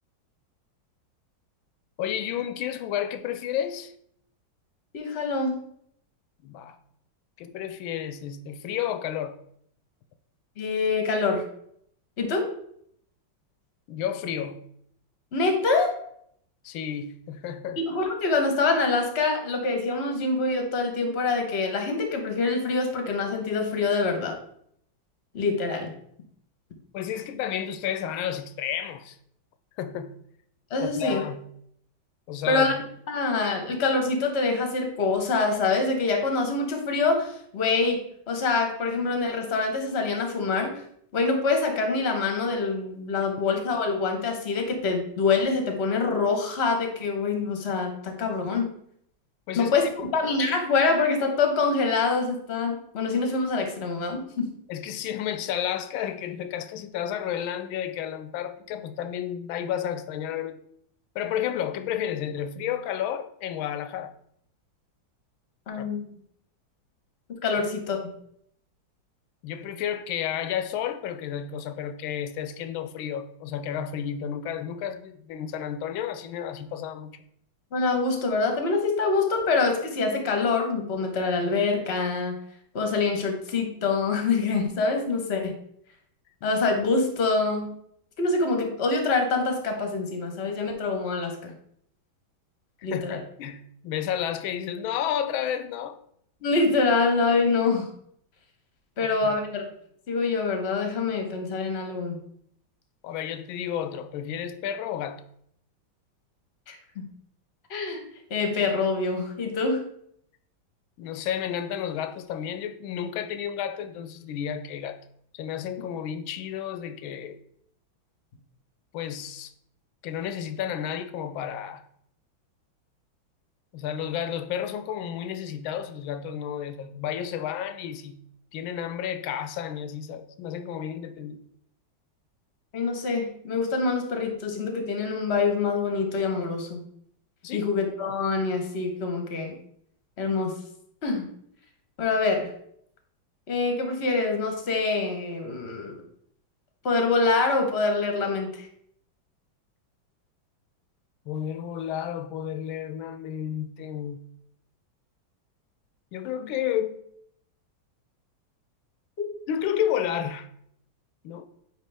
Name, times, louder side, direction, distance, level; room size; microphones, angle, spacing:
voice 1, 2.0-3.9 6.4-6.8 7.4-9.4 13.9-14.6 16.6-17.8 26.9-29.2 29.8-30.1 30.8-31.5 32.3-32.8 49.5-49.7 54.7-60.6 61.1-64.1 65.8-65.9 69.4-77.2 92.9-96.0 99.0-99.4 103.0-105.2 111.0-115.0 115.3-117.4 118.9-119.5 120.0-121.8 123.7-128.2 128.5-131.4 137.4-137.7 151.3-154.3 156.1-157.0 159.5-160.5 161.2-161.5, left 9 dB, 85° left, 1.4 m, -31 dB
voice 2, 4.9-5.5 10.6-11.4 12.2-12.5 15.3-15.9 17.8-24.3 25.3-25.9 30.7-31.2 32.5-32.8 33.1-40.8 41.1-48.7 49.6-54.5 65.7-66.0 67.4-68.1 77.7-82.3 82.7-85.5 86.4-87.7 88.2-91.5 92.8-93.2 96.4-97.9 99.0-99.6 100.1-102.2 106.7-107.0 107.7-108.0 108.3-109.8 132.7-136.8 137.5-139.5 140.2-140.5 141.0-141.3 142.0-142.4 143.5-146.0 146.8-148.7, left 4 dB, 45° left, 1.0 m, -25 dB
9.0 x 3.1 x 3.4 m
omnidirectional pair, 2.2 m